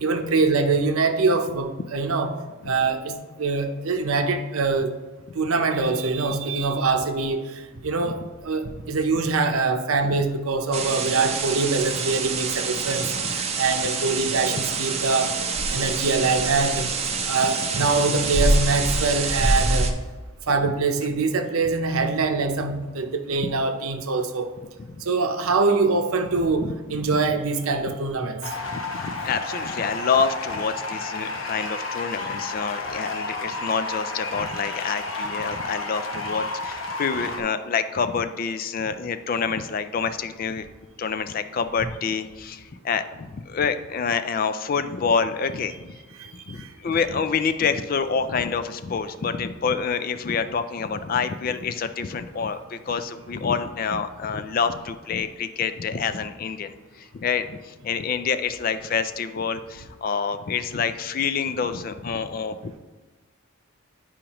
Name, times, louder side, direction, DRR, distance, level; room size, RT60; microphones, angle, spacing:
voice 1, 0.0-2.3 2.6-4.9 5.3-7.4 7.8-13.1 13.3-15.3 15.7-16.9 17.3-19.9 20.5-24.5 25.0-28.5 46.2-46.3 46.6-46.7, right 3 dB, 85° right, 6 dB, 0.7 m, -24 dB
sound 1, 10.7-19.9, right 3 dB, 30° right, 0.6 m, -25 dB
voice 2, 26.6-27.0 27.9-28.0 28.7-40.7 41.0-45.9 46.5-62.8, left 5 dB, 40° left, 11 dB, 0.3 m, -27 dB
sound 2, 28.4-37.4, left 2 dB, 70° left, 1.0 m, -31 dB
10.0 x 4.9 x 2.9 m, 1.2 s
head